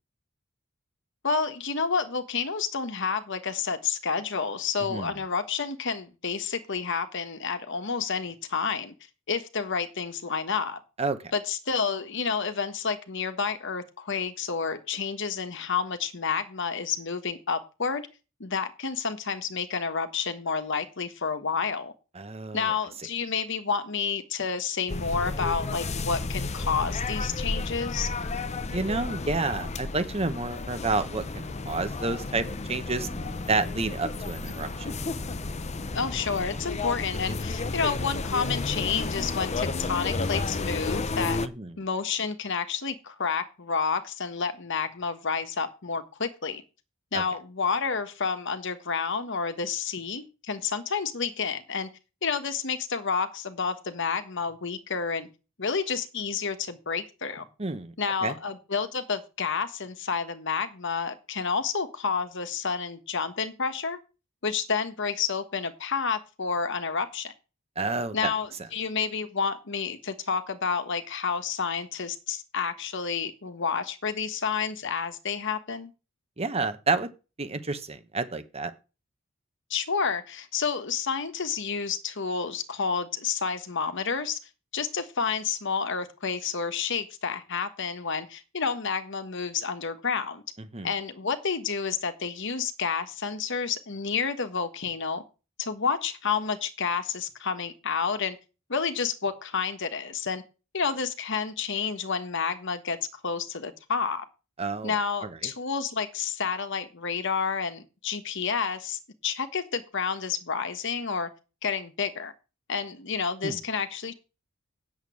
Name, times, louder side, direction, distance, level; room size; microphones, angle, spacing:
voice 1, 1.2-8.9 9.3-10.8 11.3-18.1 18.4-21.9 22.5-28.1 35.9-41.4 41.8-46.6 47.1-51.9 52.2-55.3 55.6-57.4 58.0-64.0 64.4-67.3 68.1-75.9 79.7-84.4 84.7-90.4 90.8-95.2 95.6-98.4 98.7-100.4 100.7-103.0 103.2-104.3 104.8-111.3 111.6-112.3 112.7-114.1, left 5 dB, 65° left, 1.4 m, -30 dB
voice 2, 22.1-22.7 28.7-33.1 33.5-34.9 41.4-41.7 47.1-47.2 57.6-57.9 58.2-58.3 67.8-68.3 76.4-77.1 77.4-78.7 90.7-90.9 104.6-105.0 105.2-105.5 113.4-113.6, right 3 dB, 30° right, 1.1 m, -30 dB
sound 1, 24.9-41.5, left 3 dB, 35° left, 0.7 m, -32 dB
sound 2, 31.2-36.1, equal, 5° right, 1.7 m, -46 dB
9.0 x 7.4 x 6.3 m
head